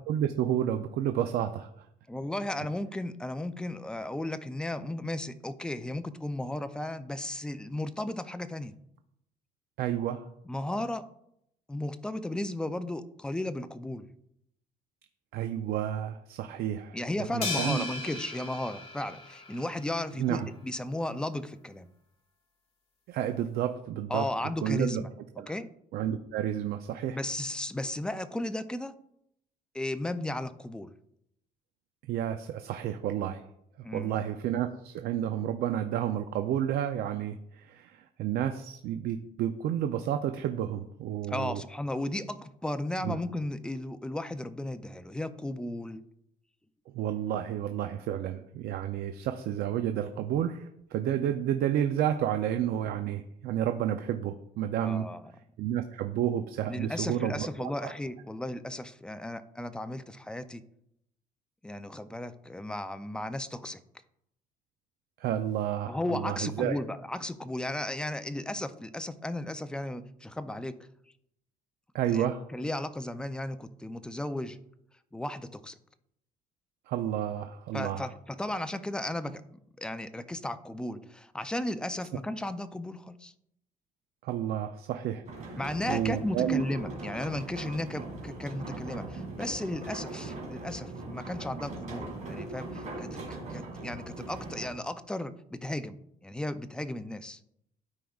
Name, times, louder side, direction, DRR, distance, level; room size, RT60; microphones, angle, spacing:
voice 1, 0.1-1.9 9.8-10.2 15.3-17.0 17.3-17.8 20.2-20.5 23.1-24.3 24.6-25.0 25.4-25.5 25.9-27.2 32.1-33.4 33.9-41.6 43.0-43.2 46.9-55.1 55.6-57.9 65.2-66.8 71.9-72.4 76.9-78.1 84.2-85.6 85.9-86.6, right 10 dB, 70° right, 8 dB, 0.5 m, -31 dB
voice 2, 2.1-8.7 10.5-11.0 11.7-14.1 16.9-21.9 24.1-25.1 25.5-25.7 27.1-28.9 29.7-30.9 33.8-34.2 41.3-46.0 54.8-55.3 56.7-60.6 61.6-63.8 65.9-70.7 72.1-74.6 75.1-75.8 77.7-79.4 79.8-83.3 85.5-93.2 93.5-97.4, left 1 dB, 5° left, 10 dB, 0.4 m, -35 dB
sound 1, 17.4-19.9, left 3 dB, 35° left, 1.6 m, -36 dB
sound 2, 85.2-94.7, right 2 dB, 50° right, 2.4 m, -40 dB
12.5 x 4.9 x 2.4 m, 0.76 s
cardioid pair, 130°, 16 cm